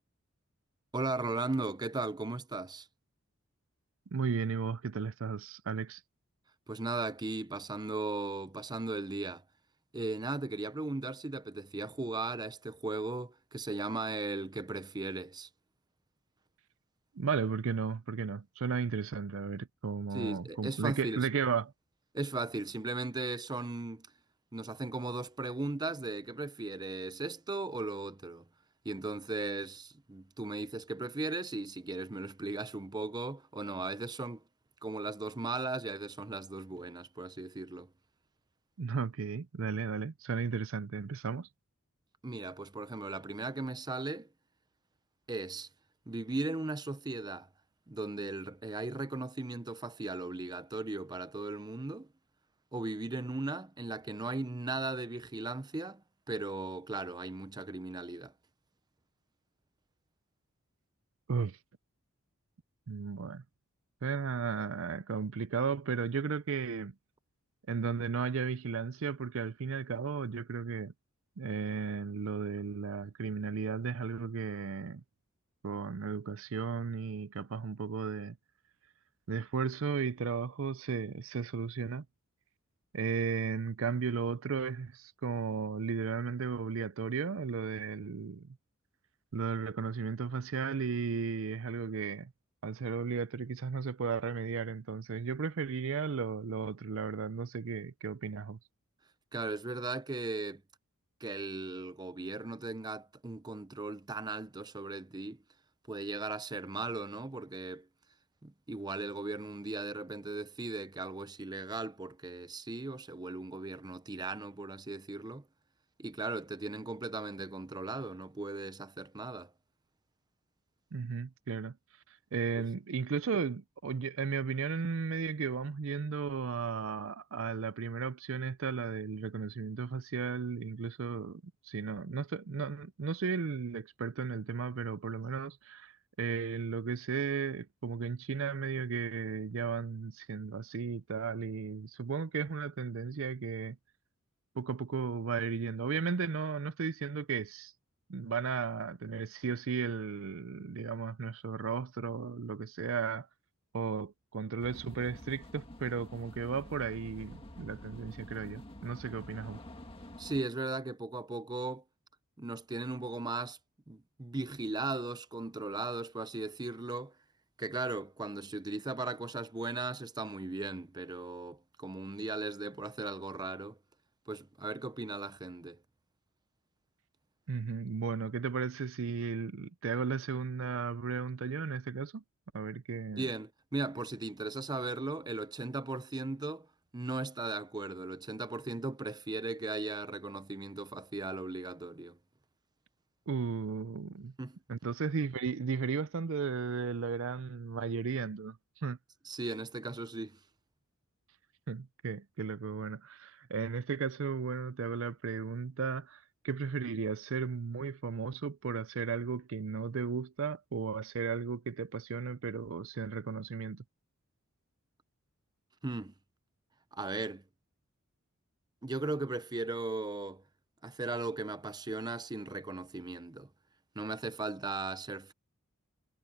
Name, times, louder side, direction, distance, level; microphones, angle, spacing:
voice 1, 0.9-2.9 6.7-9.4 9.9-15.5 20.1-21.3 22.1-24.1 24.5-28.4 28.8-34.4 34.8-37.9 42.2-44.3 45.3-45.7 46.1-47.5 47.9-52.1 52.7-56.0 56.3-58.3 99.3-100.6 101.2-105.4 105.9-107.9 108.4-115.4 116.0-119.5 160.2-161.8 162.4-163.6 163.9-167.1 167.6-173.8 174.3-175.8 183.2-186.7 186.9-192.2 194.4-194.6 199.2-200.4 215.8-216.1 216.9-217.4 218.8-220.4 220.8-223.5 224.0-225.3, right 2 dB, 20° right, 0.6 m, -37 dB
voice 2, 4.1-6.0 17.2-21.7 38.8-41.5 61.3-61.6 62.9-63.4 64.0-66.9 67.7-70.9 71.4-75.0 75.6-78.4 79.3-82.0 82.9-88.6 89.3-92.3 92.6-98.6 120.9-121.8 122.3-143.8 144.6-147.7 148.1-153.3 153.7-159.6 177.5-182.2 182.5-183.2 193.3-194.3 194.7-198.6 198.8-199.0 201.7-213.8, right 5 dB, 65° right, 0.5 m, -35 dB
sound 1, 154.6-160.4, left 1 dB, 25° left, 1.9 m, -49 dB
head